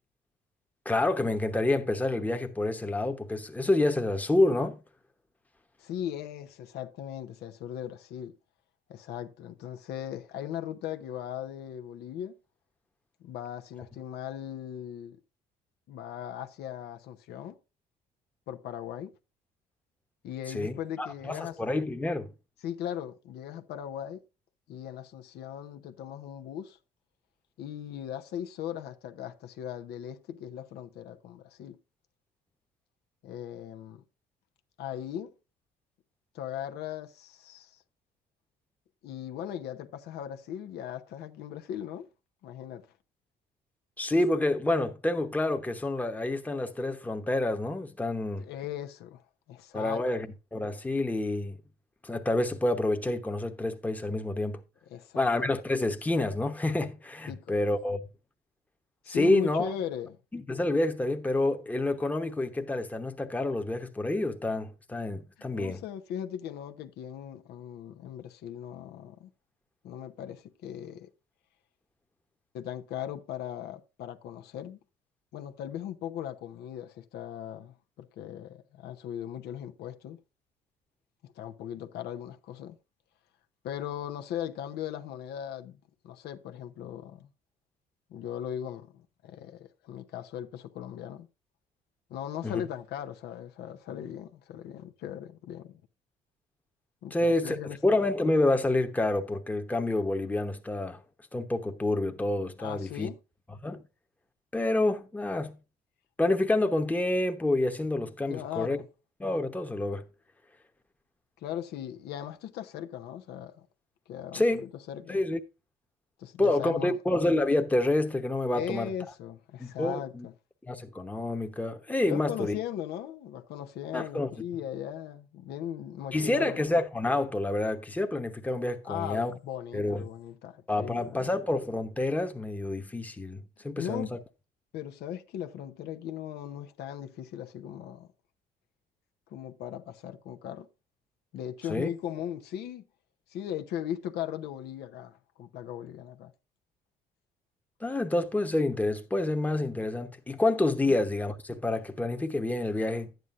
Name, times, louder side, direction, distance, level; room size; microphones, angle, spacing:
voice 1, 0.8-4.8 20.5-22.3 44.0-48.5 49.7-51.6 52.0-54.6 55.1-58.0 59.1-59.7 60.3-65.8 92.4-92.5 97.1-97.6 97.8-101.0 101.3-103.1 103.6-103.8 104.5-105.6 106.2-108.8 109.2-110.0 114.3-114.6 115.1-115.4 116.4-118.9 119.6-120.3 120.7-122.5 123.9-124.3 126.1-129.3 129.7-130.0 130.7-134.1 141.7-141.9 147.8-153.1, left 2 dB, 10° left, 1.0 m, -28 dB
voice 2, 5.8-8.4 8.9-12.3 13.2-15.2 15.9-17.6 18.5-19.1 20.2-21.7 22.6-24.2 24.7-26.8 27.6-31.8 33.2-34.0 34.8-35.3 36.3-37.8 39.0-42.1 42.4-42.9 48.4-49.2 49.5-50.0 54.9-55.3 57.3-57.6 59.0-60.2 65.5-69.3 69.8-71.1 72.5-74.8 75.3-80.2 81.2-82.8 83.6-85.8 86.0-87.3 88.1-91.3 92.1-95.8 97.0-97.8 102.6-103.2 108.3-108.9 111.4-113.6 114.1-115.2 116.2-117.0 118.5-120.3 122.0-126.6 128.8-131.3 133.8-134.2 134.7-138.1 139.3-140.7 141.3-142.8 143.3-146.3, left 10 dB, 75° left, 0.9 m, -38 dB
11.0 x 9.1 x 2.5 m
cardioid pair, 110°, 17 cm